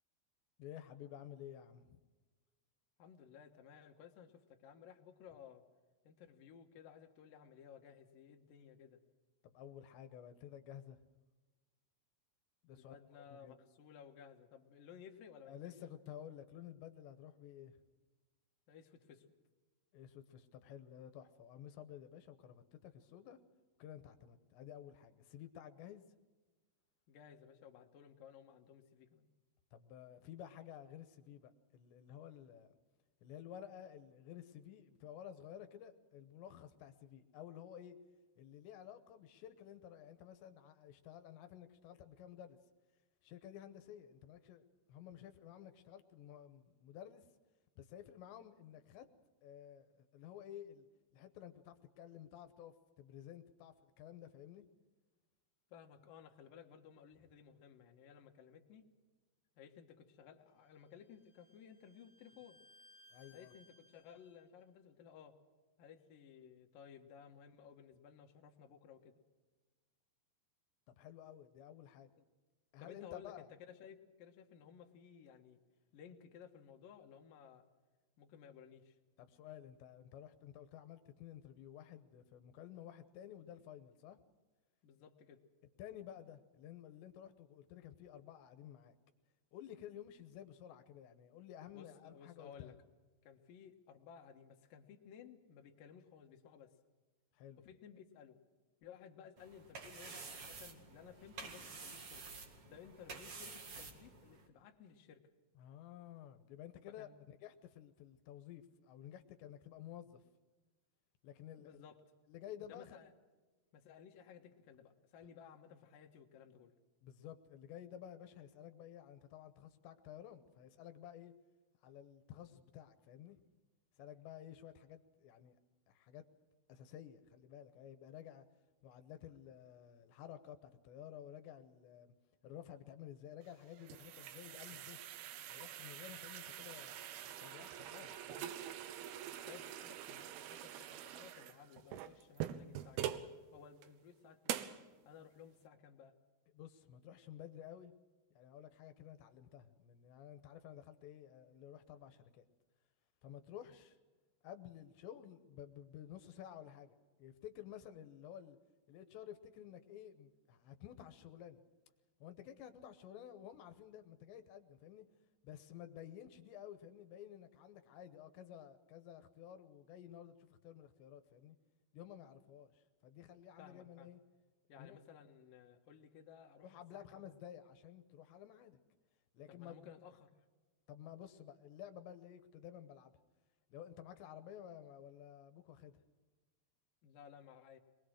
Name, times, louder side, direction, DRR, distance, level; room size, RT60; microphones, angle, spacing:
voice 1, 0.6-2.0 9.4-11.0 12.6-13.6 15.5-17.8 19.9-23.4 23.8-26.0 29.7-32.7 33.2-38.0 38.4-42.6 43.2-47.3 47.8-49.1 49.4-50.9 51.1-54.6 63.1-63.5 70.9-72.1 72.7-73.5 79.2-84.2 85.8-89.0 89.5-92.7 97.3-97.6 105.6-110.2 111.2-111.9 112.3-113.0 117.0-121.3 121.8-123.4 124.0-125.6 125.9-126.2 126.7-128.5 128.8-132.1 132.4-135.0 135.5-137.0 137.4-138.6 146.5-147.9 148.3-152.5 153.2-154.0 154.4-158.6 158.9-161.6 162.2-165.1 165.4-171.6 171.9-174.2 174.7-175.0 176.6-178.8 179.3-179.8 180.9-183.1 183.7-186.0, left 10 dB, 85° left, 9 dB, 3.2 m, -53 dB
voice 2, 3.0-5.6 6.0-9.0 12.8-15.8 18.7-19.3 27.1-29.3 55.7-58.9 59.6-62.6 63.3-65.4 65.8-69.2 72.2-72.3 72.8-75.6 75.9-77.7 78.2-79.0 84.8-85.4 91.7-92.8 93.2-96.8 97.6-98.4 98.8-102.3 102.7-105.3 106.9-107.2 111.6-112.0 112.7-113.1 113.7-116.7 139.5-143.2 143.5-144.6 145.0-146.1 173.6-174.1 174.7-176.7 176.9-177.3 179.5-180.3 187.0-187.8, left 8 dB, 60° left, 3 dB, 2.8 m, -57 dB
Bowed string instrument, 60.6-64.4, left 1 dB, 30° right, 2.1 m, -66 dB
sound 1, 99.4-104.5, right 4 dB, 45° right, 2.2 m, -50 dB
sound 2, 133.5-143.3 143.8-143.9 144.5-144.8, right 11 dB, 75° right, 2.7 m, -45 dB
23.0 x 20.0 x 6.4 m, 1.3 s
omnidirectional pair, 5.0 m